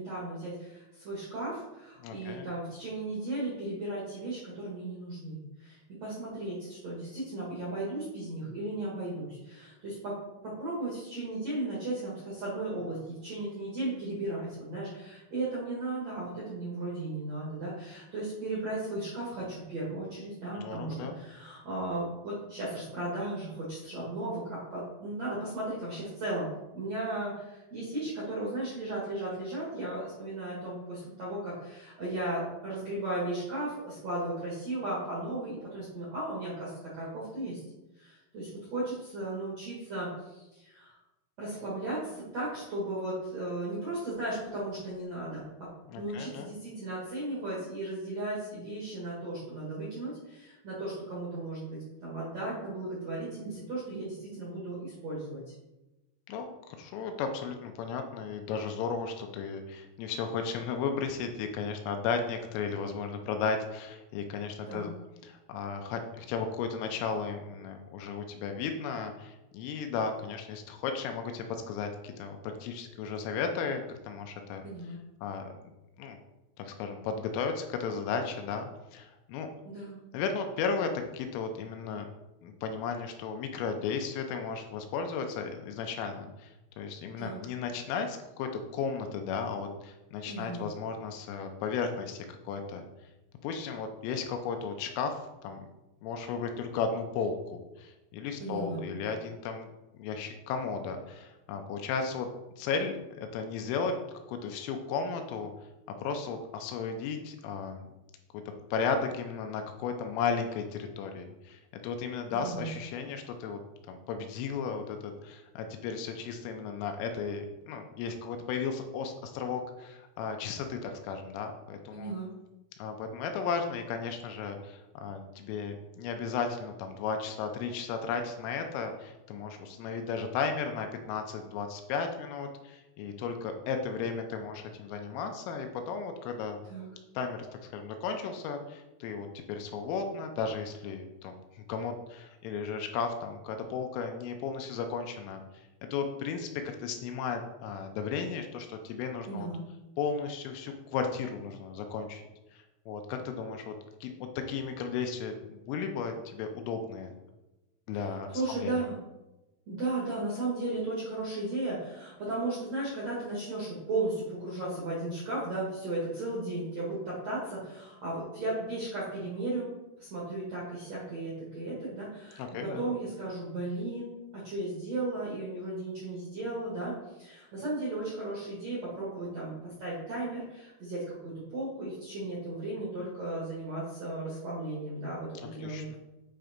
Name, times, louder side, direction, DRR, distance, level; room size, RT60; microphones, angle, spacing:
voice 1, 0.0-10.1 10.4-26.5 26.7-37.6 38.0-41.0 41.4-45.7 46.0-55.5 64.7-64.9 74.6-75.0 79.6-80.0 87.2-87.4 90.3-90.6 98.4-98.8 112.3-112.7 121.9-122.3 136.7-136.8 149.3-149.6 158.3-159.0 159.7-169.7 170.0-186.0, right 2 dB, 60° right, -7 dB, 1.7 m, -35 dB
voice 2, 2.0-2.5 20.6-21.2 45.9-46.5 56.3-56.5 56.8-64.9 65.2-74.6 75.2-75.7 76.0-76.2 76.6-79.5 80.1-82.1 82.4-92.9 93.4-95.6 96.0-99.7 100.0-102.3 102.6-104.0 104.3-105.5 106.0-107.9 108.3-108.4 108.7-113.6 113.9-122.1 122.8-136.6 137.2-145.4 145.9-149.5 150.0-152.2 152.5-153.7 154.0-157.2 157.9-158.9 172.4-172.9 185.6-186.0, left 5 dB, 80° left, 5 dB, 3.1 m, -35 dB
9.2 x 3.4 x 5.1 m, 1.0 s
omnidirectional pair, 5.9 m